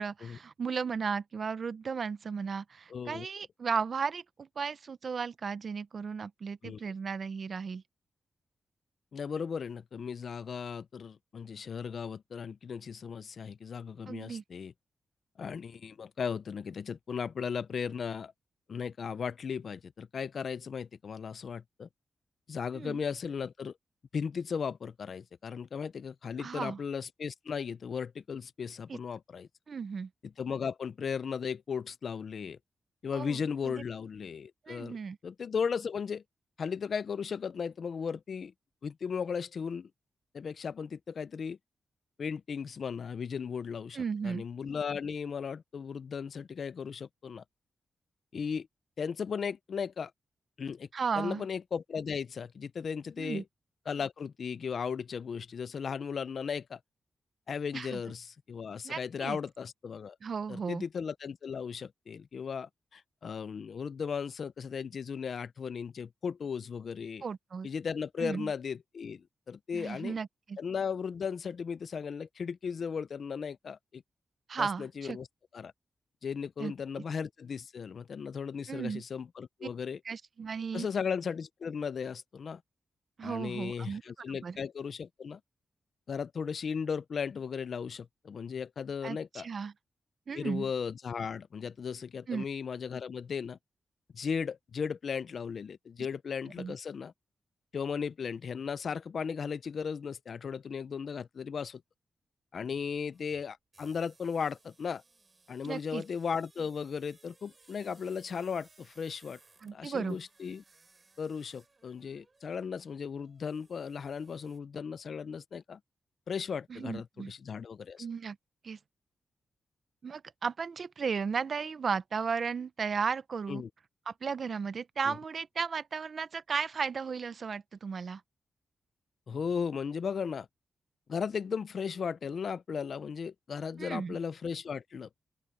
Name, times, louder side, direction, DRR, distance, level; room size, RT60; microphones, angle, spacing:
voice 1, 0.0-7.8 14.1-14.4 22.7-23.0 26.4-26.8 28.9-29.0 29.7-30.1 33.1-33.4 33.6-33.8 34.7-35.2 43.9-44.4 50.9-51.4 53.2-53.4 57.7-58.0 58.8-59.4 60.2-60.8 67.2-67.7 68.2-68.5 69.7-70.6 74.5-75.2 76.6-76.7 78.7-79.0 80.0-80.9 83.2-84.0 84.3-84.6 89.0-89.7 90.3-90.7 92.3-92.4 96.6-96.7 105.6-106.0 109.6-110.2 116.7-117.3 118.0-118.4 118.6-118.8 120.0-123.6 124.1-128.2 133.8-134.2, right 5 dB, 55° right, 0.7 m, -35 dB
voice 2, 2.9-3.3 6.6-6.9 9.1-14.7 15.4-18.3 18.7-21.9 22.5-23.7 24.1-29.5 30.2-32.6 33.0-35.0 35.2-36.2 36.6-38.5 38.8-39.9 40.3-41.6 42.2-47.4 48.3-48.7 49.0-50.1 50.6-50.9 51.2-53.4 53.9-56.8 57.5-60.2 60.5-67.2 67.6-70.2 70.6-74.0 74.6-75.3 75.5-75.7 76.2-80.0 80.7-82.6 83.2-85.4 86.1-89.5 90.3-93.6 94.1-97.1 97.7-101.8 102.5-105.0 105.5-109.4 109.7-110.6 111.2-115.8 116.3-118.1 123.5-123.7 125.1-125.2 129.3-130.5 131.1-135.1, left 6 dB, 60° left, 0.6 m, -36 dB
sound 1, 103.1-114.6, right 3 dB, 30° right, 5.7 m, -64 dB
open air
wide cardioid pair, 110°, 0 cm